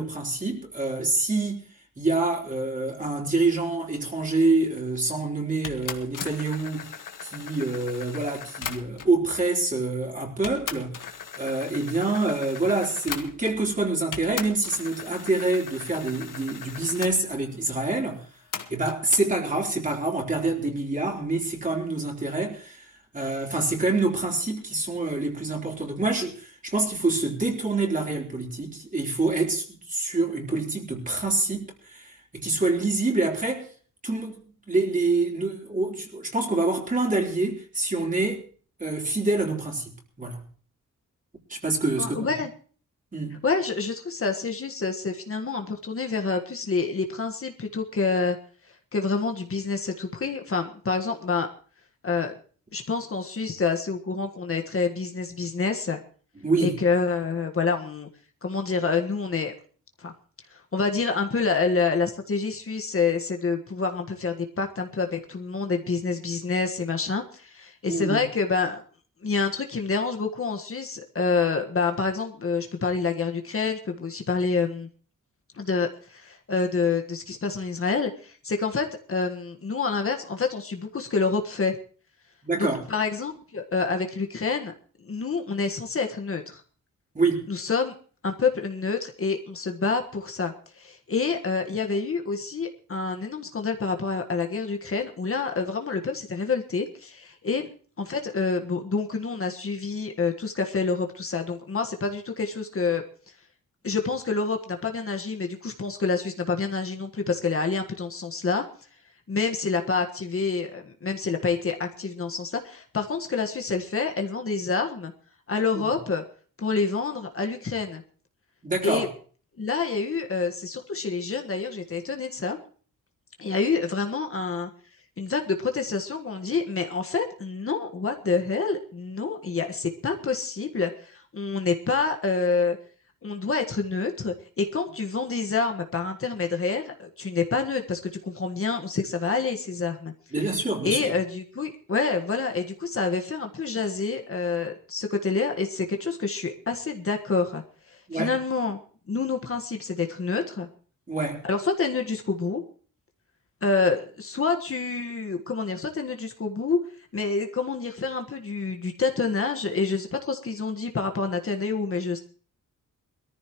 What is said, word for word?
principe, euh, si il y a euh, un dirigeant étranger, euh, sans nommer euh, Netanyahou, qui, euh, voilà, qui euh, oppresse euh, un peuple, euh, eh bien, euh, voilà, c'est, quels que soient nos intérêts, même si c'est notre intérêt de faire des, des, du business avec Israël, eh ben, c'est pas grave, c'est pas grave, on va perdre des milliards, mais c'est quand même nos intérêts, enfin, euh, c'est quand même nos principes qui sont euh, les plus importants. Donc moi, je, je pense qu'il faut se détourner de la réelle politique, et il faut être sur une politique de principe, et qui soit lisible, et après, tout le monde, les, les, nos, je pense qu'on va avoir plein d'alliés si on est euh, fidèle à nos principes. Voilà. Je sais pas ce que... Ce que... Ouais. Hmm. Ouais, je, je trouve ça assez juste. C'est finalement un peu retourné vers euh, plus les, les principes plutôt que, que vraiment du business à tout prix. Enfin, par exemple, ben, euh, je pense qu'en Suisse, tu es assez au courant qu'on est très business-business. Oui. Et que, euh, voilà, on, comment dire, nous, on est... On va dire un peu la, la, la stratégie suisse, c'est, c'est de pouvoir un peu faire des pactes un peu avec tout le monde, être business business et machin. Et mmh. c'est vrai que ben il y a un truc qui me dérange beaucoup en Suisse. Euh, ben par exemple, euh, je peux parler de la guerre d'Ukraine, je peux aussi parler euh, de, euh, de de ce qui se passe en Israël. C'est qu'en fait, euh, nous à l'inverse, en fait, on suit beaucoup ce que l'Europe fait. D'accord. Donc, par exemple, euh, avec l'Ukraine, nous, on est censé être neutre. Oui. Nous sommes un peuple neutre et on se bat pour ça. Et euh, il y avait eu aussi un énorme scandale par rapport à, à la guerre d'Ukraine où là, euh, vraiment, le peuple s'était révolté. Et en fait, euh, bon, donc nous, on a suivi euh, tout ce qu'a fait l'Europe, tout ça. Donc moi, c'est pas du tout quelque chose que... Je pense que l'Europe n'a pas bien agi, mais du coup, je pense que la Suisse n'a pas bien agi non plus parce qu'elle est allée un peu dans ce sens-là, même s'il n'a pas activé, même s'il n'a pas été active dans ce sens-là. Par contre, ce que la Suisse, elle fait, elle vend des armes à l'Europe pour les vendre à l'Ukraine. D'accord. Et là, il y a eu, euh, c'est surtout chez les jeunes d'ailleurs, j'étais étonnée de ça. Il y a eu vraiment un, une vague de protestation qu'on dit, mais en fait, non, what the hell, non, il y a, c'est pas possible. On n'est pas, euh, on doit être neutre. Et quand tu vends des armes par intermédiaire, tu n'es pas neutre parce que tu comprends bien où c'est que ça va aller ces armes. Mais bien sûr. Bien et sûr. Euh, du coup, ouais, voilà. Et du coup, ça avait fait un peu jaser euh, ce côté-là. Et c'est quelque chose que je suis assez d'accord. Ouais. Finalement, nous, nos principes, c'est d'être neutre. Ouais. Alors, soit tu es neutre jusqu'au bout, euh, soit tu... Comment dire? Soit tu es neutre jusqu'au bout, mais comment dire? Faire un peu du, du tâtonnage. Et je sais pas trop ce qu'ils ont dit par rapport à Netanyahou, mais je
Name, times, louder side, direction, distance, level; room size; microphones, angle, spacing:
voice 1, 0.0-1.6 2.0-6.9 7.2-10.9 11.4-18.2 18.7-22.9 23.1-33.7 34.0-34.4 34.7-38.4 38.8-39.9 40.2-40.4 41.5-42.3 43.1-43.4 56.4-56.8 67.9-68.2 82.4-82.8 87.1-87.5 115.8-115.9 118.6-119.1 140.3-141.0 148.1-148.3 151.1-151.4, right 2 dB, 25° right, 3.9 m, -26 dB
sound 1, 5.6-9.2 9.9-10.0 10.4-13.7 14.1-17.1 18.5-19.0, left 7 dB, 70° left, 1.6 m, -38 dB
voice 2, 42.0-42.5 43.4-48.4 48.9-51.5 52.0-52.3 52.7-56.0 56.6-58.1 58.4-59.5 60.0-60.1 60.5-68.8 69.2-74.9 75.6-81.8 82.6-84.7 85.0-86.6 87.5-87.9 88.2-97.7 98.0-103.0 103.8-108.6 109.3-115.1 115.5-116.2 116.6-118.0 118.8-119.1 119.6-122.6 123.4-124.7 125.2-132.8 133.2-140.1 140.8-147.6 147.9-148.8 149.1-150.7 151.4-152.6 153.6-156.8 157.1-162.2, left 4 dB, 45° left, 1.5 m, -27 dB
22.0 x 14.0 x 3.1 m
wide cardioid pair, 120°, 32 cm